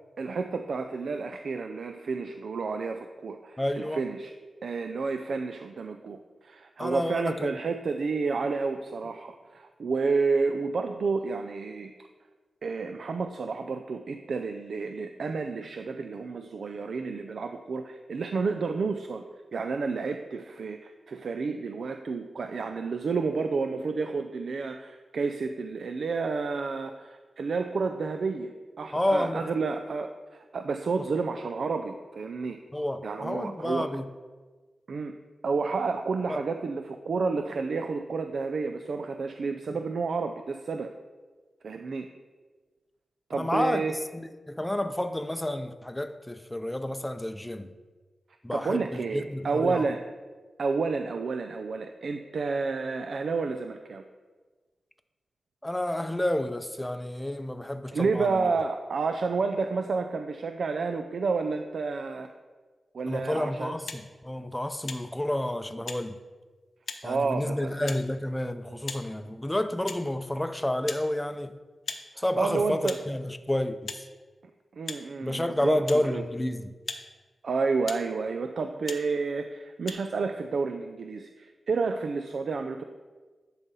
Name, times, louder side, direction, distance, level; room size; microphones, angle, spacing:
voice 1, 0.2-4.3 4.6-11.9 12.6-19.2 19.5-28.5 28.8-32.6 33.0-33.9 34.9-35.1 35.4-40.9 41.6-42.1 43.3-43.9 48.5-50.0 50.6-54.0 57.9-62.3 62.9-63.7 67.0-67.8 72.1-73.0 74.7-76.2 77.4-82.8, right 4 dB, 70° right, 0.4 m, -30 dB
voice 2, 3.6-4.0 6.8-7.6 28.9-29.5 32.7-34.1 36.3-36.4 43.3-47.7 48.4-49.9 55.6-58.5 63.1-66.2 67.0-71.6 72.2-74.0 75.2-76.7, left 1 dB, 10° left, 0.6 m, -30 dB
sound 1, 63.8-64.0 64.8-65.0 65.9-66.0 66.9-67.0 67.9-68.0 68.8-69.0 69.8-70.0 70.8-71.1 71.8-72.0 72.8-73.0 73.9-74.0 74.8-75.0 75.9-76.0 76.8-77.0 77.8-78.1 78.8-79.0 79.8-79.9, left 4 dB, 65° left, 0.8 m, -37 dB
11.0 x 4.1 x 5.5 m
cardioid pair, 65°, 0 cm